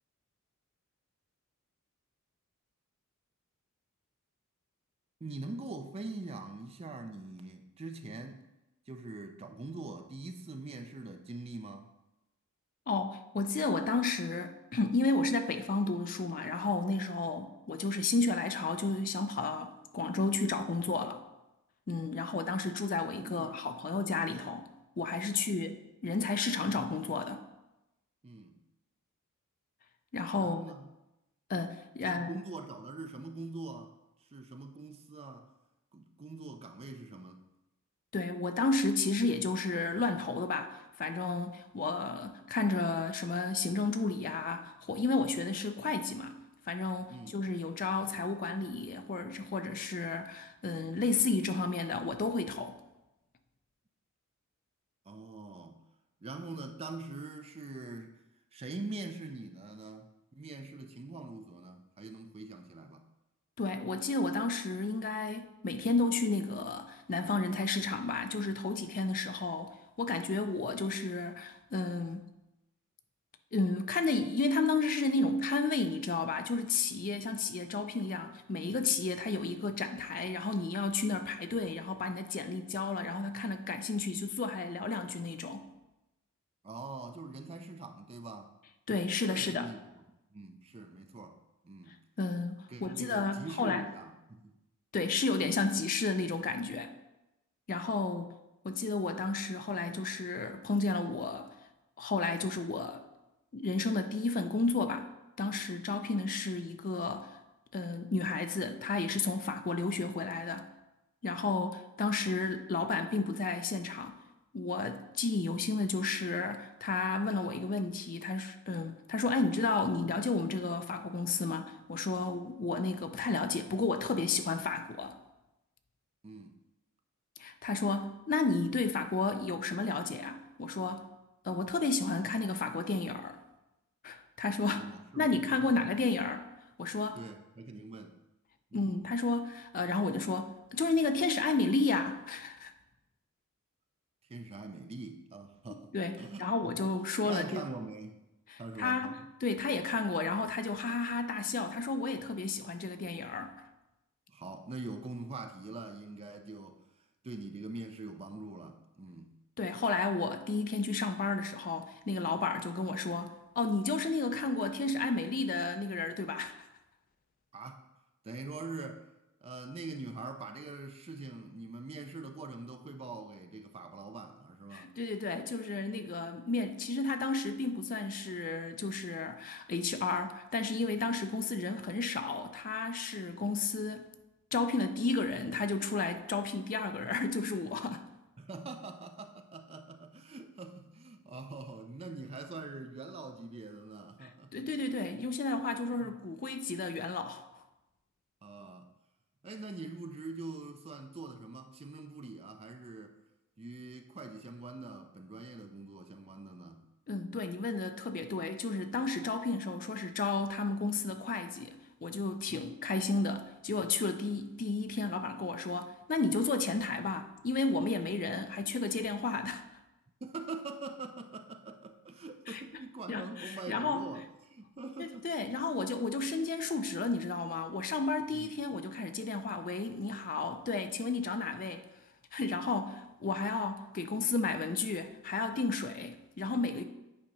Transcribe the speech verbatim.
你能给我分享一下儿你之前就是找工作第一次面试的经历吗？哦，我记得我当时，因为我是在北方读的书嘛，然后那时候我就是心血来潮，就是想跑到广州去找工作了。嗯，然后我当时住在我一个好朋友家里头，我还是去人才市场找工作的。嗯，然后，那那呃，这个工作找的是什么工作？是什么公司啊？工工作岗位是什么？对，我当时其实也就是乱投的吧，反正我看着什么行政助理啊，或因为我学的是会计嘛，反正就嗯，是有招财务管理，或者是或者是嗯类似于这方面的，我都会投。哦，然后呢，当时是谁面试你的呢？面试的情况如何呢？还能回想起来吧？对，我记得我当时应该每天都去那个南方人才市场吧，就是头几天的时候，我感觉我就是嗯。嗯，看那，因为他们当时是那种摊位，你知道吧？就是企业像企业招聘一样，每一个企业它有一个展台，然后你要去那儿排队，然后把你的简历交了，然后他看着感兴趣就坐下来聊两句那种。哦，就是人才市场，对吧？对，是的，是的。就是那种，嗯，是没错儿，嗯，嗯，我跟这个记得集后来，市一样。对，是有点像集市的那种感觉。然后我记得我当时后来就是碰见了我，后来就是我人生的第一份工作吧。当时招聘的是一个呃女孩子，她也是从法国留学回来的。然后当时老板并不在现场，我记忆犹新的就是他问了我一个问题，他说嗯他说哎你知道你了解我们这个法国公司吗？我说我那个不太了解，不过我特别喜欢法国。嗯，他说：“那你对法国有什么了解啊？”我说：“呃，我特别喜欢看那个法国电影儿。”他说：哦，是“那你吗？看过哪个电影儿？”我说：对，他肯定问，“嗯。”他说：“呃，然后我就说，就是那个《天使爱美丽》呀。”天使爱美丽啊，对，然后我就说了这，他也看过没？他说，他对他也看过，然后他就哈哈哈大笑。他说：“我也特别喜欢这个电影儿。”好，那有共同话题了，应该就对你这个面试有帮助了。嗯，对，后来我第一天去上班儿的时候，那个老板儿就跟我说：“哦，你就是那个看过《天使爱美丽》的那个人儿，对吧？”啊，等于说是，呃，那个女孩儿把这个事情，你们面试的过程都汇报给这个法国老板了，是吧？对对对，就是那个面，其实他当时并不算是就是 H R，但是因为当时公司人很少，他是公司招聘的第一个人，他就出来招聘第二个人，就是我。哦，那你还算是元老级别的呢。对对对对，用现在的话就说是骨灰级的元老。啊，哎，那你入职就算做的什么？行政助理啊，还是与会计相关的本专业的工作相关的呢？嗯，对你问的特别对，就是当时招聘的时候说是招他们公司的会计，我就挺开心的。结果去了第一第一天，老板跟我说：“那你就做前台吧，因为我们也没人，还缺个接电话的。”挂然羊头卖然后，狗肉。对对，然后我就我就身兼数职了，你知道吗？我上班第一天我就开始接电话，喂，你好，对，请问你找哪位？然后我还要给公司买文具，还要订水，然后每个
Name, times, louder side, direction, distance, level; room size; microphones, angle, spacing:
voice 1, 5.2-8.4 8.9-11.9 23.2-23.6 24.0-24.5 25.3-25.6 28.2-28.6 30.4-30.9 32.0-35.5 35.9-37.4 47.1-47.4 55.1-55.8 56.2-58.2 58.5-63.0 86.6-88.5 89.2-90.0 90.3-91.4 91.6-92.0 92.7-94.5 126.2-126.6 134.8-135.7 137.1-138.2 138.7-139.0 144.3-146.5 146.7-146.9 147.2-148.2 148.6-149.3 154.3-156.8 157.2-159.4 167.5-167.9 168.2-169.1 169.4-174.9 188.4-194.5 196.0-196.1 198.4-198.9 199.4-203.1 203.6-206.9 212.5-212.8 220.2-225.3 228.3-228.5, right 3 dB, 25° right, 0.4 m, -44 dB
voice 2, 12.9-21.2 21.9-24.7 25.0-27.5 30.1-30.6 31.5-32.3 38.1-46.4 46.7-52.8 63.6-72.3 73.5-85.7 88.9-89.7 92.2-93.9 94.9-96.9 97.7-98.3 98.6-101.5 102.0-103.0 103.5-105.1 105.4-107.4 107.7-110.7 111.2-114.2 114.5-125.2 127.4-131.1 131.4-133.4 134.0-136.5 136.8-137.2 138.7-142.7 145.7-147.7 148.5-149.1 149.4-153.5 159.6-166.6 174.7-184.1 184.5-188.1 194.2-197.6 207.1-219.6 222.5-222.6 223.1-224.0 225.0-231.8 232.3-236.8, left 3 dB, 40° left, 0.4 m, -32 dB
8.7 x 2.9 x 5.2 m
head